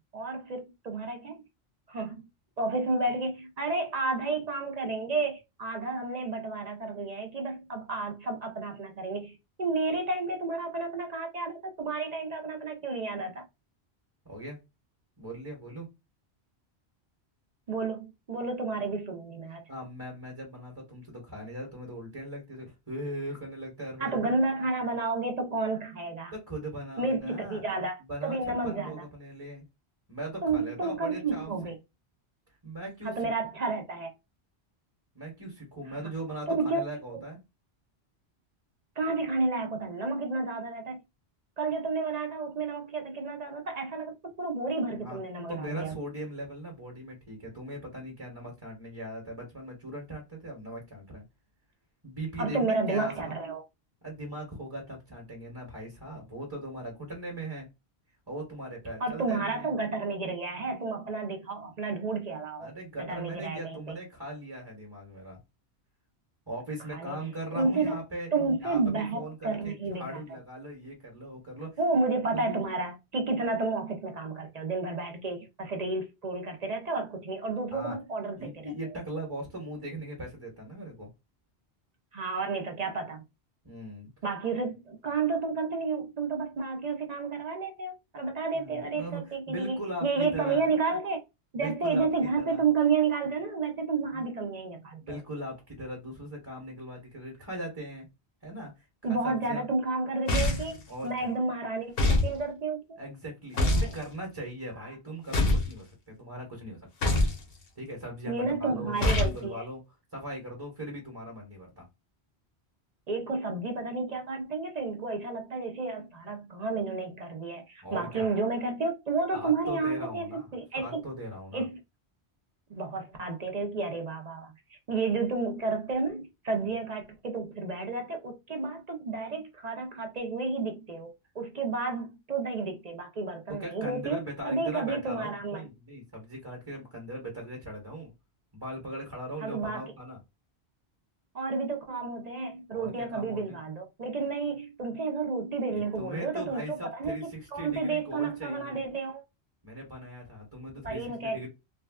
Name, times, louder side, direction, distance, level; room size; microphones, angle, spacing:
voice 1, 0.1-1.4 1.9-2.3 2.6-13.5 17.7-19.6 24.0-26.3 27.0-29.0 30.4-31.8 33.0-34.1 36.0-36.1 36.5-36.8 39.0-41.0 41.6-45.9 52.4-53.6 59.0-62.7 63.1-63.9 66.9-67.2 67.5-68.0 68.3-70.2 71.8-78.7 82.1-83.2 84.2-91.2 91.5-95.2 99.0-100.8 101.0-103.0 103.5-103.8 104.8-104.9 108.3-109.6 113.1-120.9 121.5-121.8 122.7-134.2 134.4-135.7 139.4-139.8 141.3-147.2 147.5-149.2 150.8-151.4, right 3 dB, 50° right, 0.6 m, -31 dB
voice 2, 14.2-14.6 15.2-15.9 19.7-24.1 26.3-27.6 28.1-29.7 30.1-31.7 32.6-33.3 35.1-37.4 45.0-45.2 45.5-51.2 52.0-53.3 54.0-57.7 58.3-59.7 62.6-65.4 66.5-68.3 68.6-71.8 72.3-72.6 77.7-78.0 78.4-81.1 83.6-84.1 88.5-90.7 91.5-92.6 94.1-94.2 95.0-98.1 98.4-98.7 99.1-99.6 100.9-101.3 103.0-107.1 107.8-109.8 110.1-111.9 117.8-118.3 119.3-120.5 120.8-121.7 133.5-138.1 138.5-140.2 142.7-143.6 145.7-148.8 149.6-151.5, right 1 dB, 25° right, 1.0 m, -39 dB
sound 1, 100.3-100.8 102.0-102.3 103.6-103.9 105.3-105.7 107.0-107.4 109.0-109.4, left 2 dB, 60° left, 1.0 m, -24 dB
3.4 x 2.2 x 2.2 m
omnidirectional pair, 1.1 m